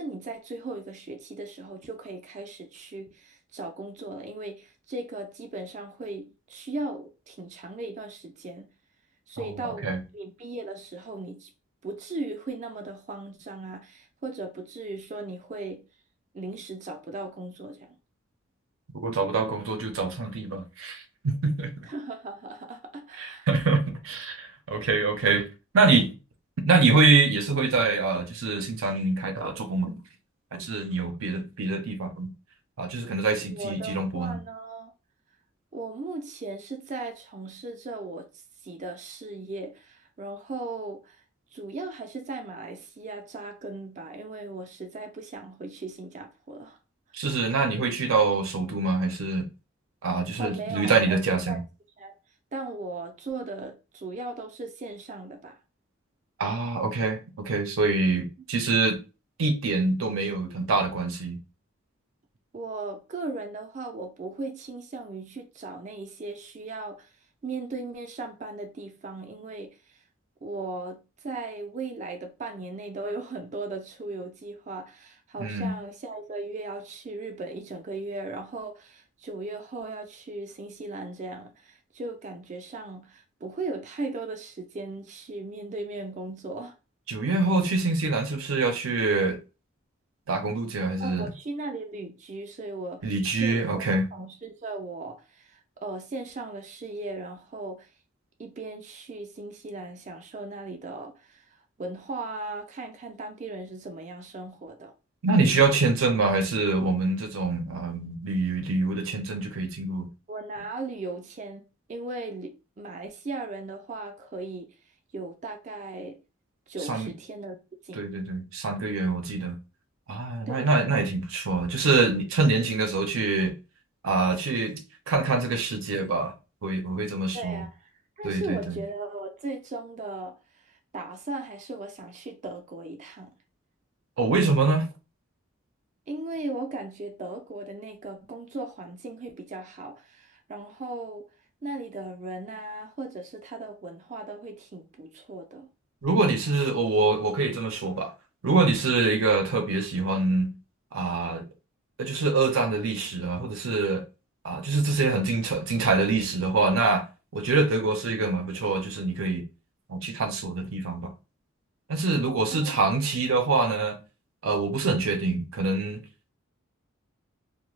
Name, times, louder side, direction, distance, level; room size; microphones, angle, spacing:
voice 1, 0.0-8.7 9.3-11.5 11.8-15.9 16.3-18.0 21.9-23.5 33.4-34.9 35.7-38.3 38.6-41.2 41.5-46.8 50.4-51.6 52.0-52.1 52.5-55.6 62.5-67.1 67.4-70.0 70.4-86.8 91.0-93.1 93.4-97.9 98.4-104.9 110.3-114.7 115.1-116.2 116.7-117.6 117.8-118.1 120.5-120.7 127.3-127.7 128.2-133.3 136.1-141.3 141.6-145.7 162.5-162.7, right 2 dB, 35° right, 0.4 m, -37 dB
voice 2, 9.4-10.0 18.9-21.7 23.2-25.5 25.7-26.1 26.6-29.9 30.5-32.3 32.8-34.4 47.1-49.5 50.0-51.6 56.4-59.0 59.4-61.4 75.4-75.8 87.1-89.4 90.3-91.3 93.0-94.1 105.2-110.1 116.9-117.1 117.9-119.6 120.1-123.6 124.0-124.8 125.1-126.3 126.6-127.6 128.2-128.8 134.2-134.9 146.0-148.1 148.4-150.6 150.9-151.4 152.0-154.0 154.4-157.0 157.3-159.4 159.9-161.1 161.9-164.0 164.4-166.0, right 3 dB, 90° right, 0.5 m, -25 dB
2.3 x 2.1 x 3.1 m
head